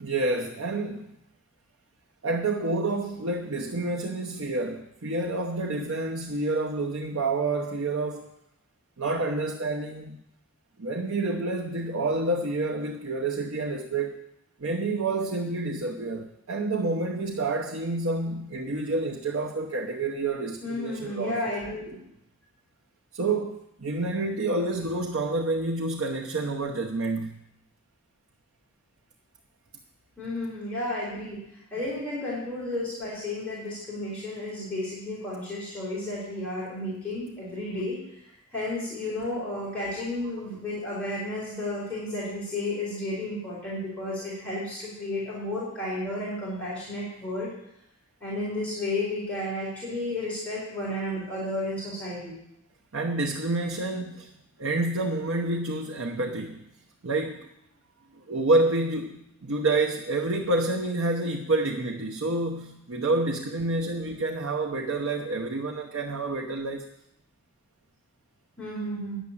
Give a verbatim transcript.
Yes, and at the core of like discrimination is fear. Fear of the difference, fear of losing power, fear of not understanding. When we replace it, all the fear with curiosity and respect, many walls simply disappear. And the moment we start seeing some individual instead of a category or discrimination Mm, yeah, laws, I agree. so humanity always grows stronger when you choose connection over judgment. Mm-hmm. Yeah, I agree. I think we can conclude this by saying that discrimination is basically a conscious choice that we are making every day. Hence, you know, uh, catching with awareness the things that we say is really important because it helps to create a more kinder and compassionate world. And in this way, we can actually respect one another in society. And discrimination ends the moment we choose empathy. Like over prejudice, every person is- has an equal dignity. So without discrimination, we can have a better life. Everyone can have a better life. Mm-hmm.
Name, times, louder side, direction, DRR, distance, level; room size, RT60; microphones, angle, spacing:
voice 1, 0.0-1.2 2.2-8.3 9.0-10.2 10.8-14.2 14.6-21.5 23.1-27.4 52.9-54.3 54.6-56.7 57.0-57.5 58.1-66.8, right 2 dB, 75° right, 2 dB, 1.0 m, -28 dB
voice 2, 20.6-22.0 30.2-31.4 31.7-38.2 38.5-47.5 48.2-52.4 63.6-64.0 68.6-69.2, left 1 dB, 5° left, -9 dB, 4.2 m, -32 dB
9.9 x 7.5 x 8.5 m, 0.79 s
head